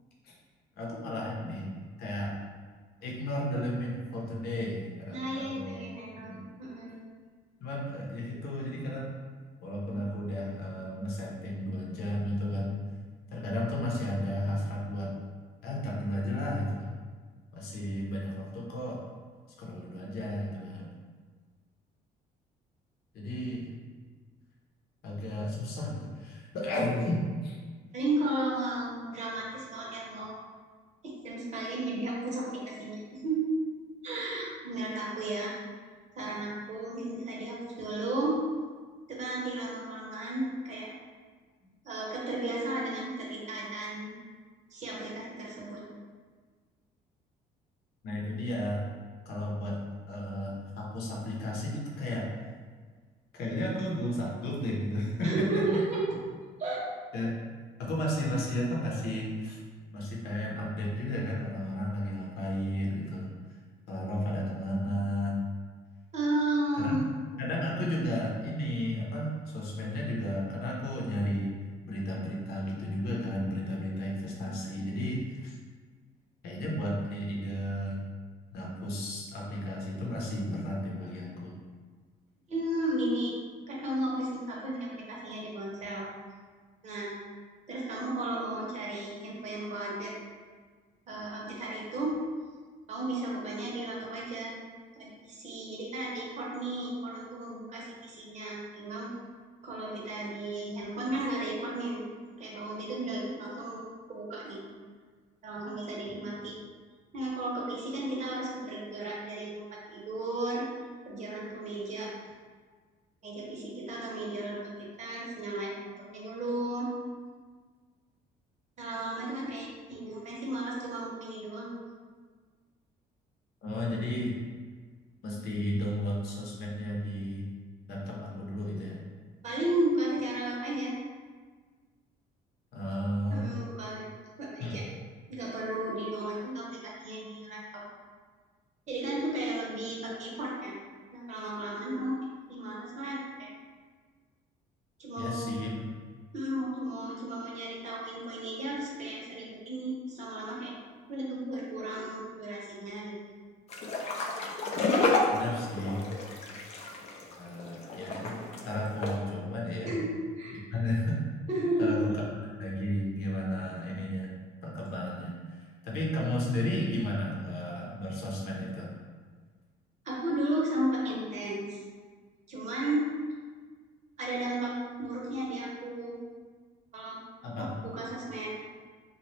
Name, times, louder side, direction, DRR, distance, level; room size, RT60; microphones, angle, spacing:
voice 1, 0.8-2.3 3.0-5.8 6.2-6.4 7.6-9.2 9.6-12.8 13.3-15.1 15.6-16.9 17.5-19.0 19.6-20.9 23.1-23.7 25.0-27.6 48.0-48.8 49.2-49.8 50.1-52.3 53.3-55.8 57.1-57.4 57.8-59.6 59.9-63.3 63.9-65.4 66.8-67.0 67.4-71.6 71.8-75.5 76.4-78.0 78.5-81.5 123.6-124.4 125.2-127.5 127.9-129.0 132.7-133.5 134.6-134.8 145.2-145.8 155.3-156.1 157.3-158.4 158.6-159.9 160.7-161.2 161.8-164.3 164.6-169.0 177.4-177.8, left 1 dB, 70° left, -2 dB, 0.7 m, -33 dB
voice 2, 5.1-7.0 27.9-30.3 31.2-33.5 34.0-35.6 36.1-38.4 39.1-40.9 41.8-44.1 44.7-45.8 55.2-56.0 56.6-56.8 66.1-67.0 82.5-83.3 83.7-86.1 86.8-87.2 87.7-90.1 91.1-92.2 92.9-94.5 95.0-99.1 99.6-102.0 102.4-103.8 104.1-104.6 105.4-106.5 107.1-110.6 111.0-112.1 113.2-116.9 118.8-121.8 129.4-131.0 133.3-134.0 134.4-134.8 135.3-137.8 138.9-140.7 141.1-142.2 142.5-143.5 145.0-145.5 146.3-150.7 151.1-153.1 159.8-160.1 160.4-160.7 161.5-162.0 170.0-171.8 172.5-173.1 174.2-174.7 175.0-176.2 176.9-177.2 177.9-178.5, right 1 dB, 45° right, -4 dB, 0.9 m, -34 dB
sound 1, 153.7-159.1, left 2 dB, 40° left, 0.4 m, -30 dB
2.8 x 2.3 x 3.2 m, 1.5 s
cardioid pair, 110°, 17 cm